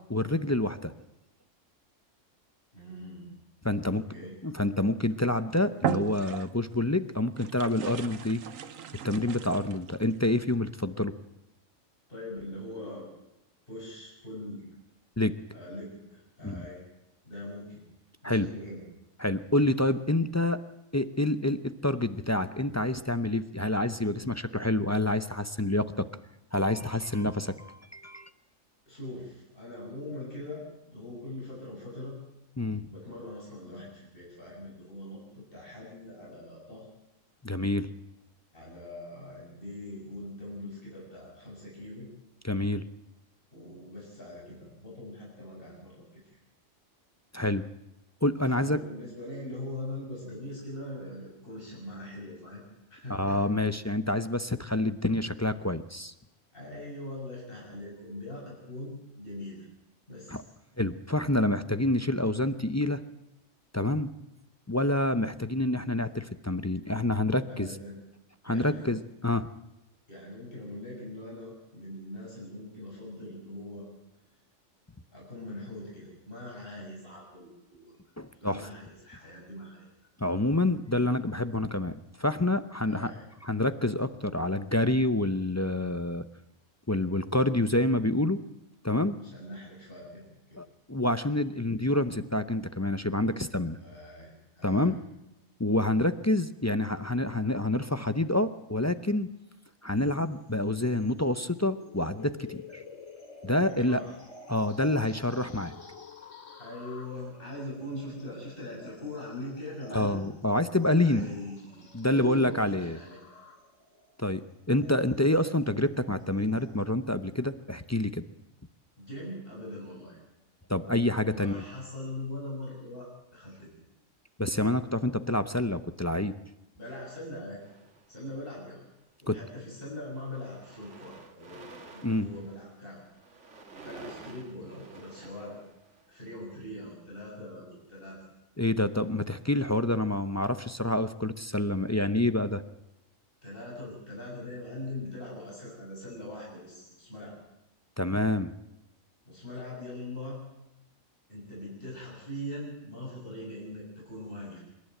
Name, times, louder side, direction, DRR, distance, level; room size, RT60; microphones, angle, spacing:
voice 1, 0.1-0.9 3.6-4.0 4.4-8.4 9.0-11.1 15.2-15.3 16.4-16.6 18.2-18.5 19.2-20.6 20.9-26.1 26.5-28.3 32.6-32.8 37.4-37.9 42.4-42.8 47.3-47.6 48.2-48.8 53.1-56.1 60.3-60.4 60.8-63.0 63.7-64.1 64.7-67.7 68.4-69.5 78.2-78.7 80.2-81.9 82.2-83.1 83.4-86.2 86.9-88.4 88.8-89.2 90.6-93.8 94.6-95.0 95.6-99.3 99.8-102.8 103.4-104.0 104.5-105.7 109.9-111.3 111.9-113.0 114.2-114.4 114.7-118.2 120.7-121.6 124.4-126.3 129.3-129.4 132.0-132.3 138.6-142.6 148.0-148.5, left 1 dB, 20° left, 10 dB, 0.5 m, -27 dB
voice 2, 2.7-3.4 3.8-4.4 12.1-13.1 13.7-14.7 15.5-16.8 17.3-17.8 18.2-18.9 28.9-32.2 32.9-36.9 38.5-42.1 43.5-46.4 48.5-53.4 56.5-59.7 60.1-60.4 67.5-68.0 68.5-69.0 70.1-73.9 75.1-79.9 82.8-83.2 89.2-90.6 93.8-94.9 103.7-104.1 106.6-110.2 111.0-113.2 119.0-120.2 121.3-123.7 126.8-127.6 128.1-128.8 129.2-133.0 133.8-135.6 136.1-138.2 143.4-147.4 149.2-150.4 151.3-154.6, left 1 dB, 45° left, -4 dB, 6.9 m, -41 dB
sound 1, 5.1-5.3 5.8-6.8 7.3-10.1, right 8 dB, 90° right, 1.3 m, -35 dB
sound 2, 99.9-116.9, left 3 dB, 75° left, 2.5 m, -50 dB
sound 3, 127.6-128.6 129.3-129.6 129.8-136.3, right 4 dB, 65° right, 1.9 m, -51 dB
26.0 x 11.5 x 9.1 m, 0.92 s
omnidirectional pair, 1.3 m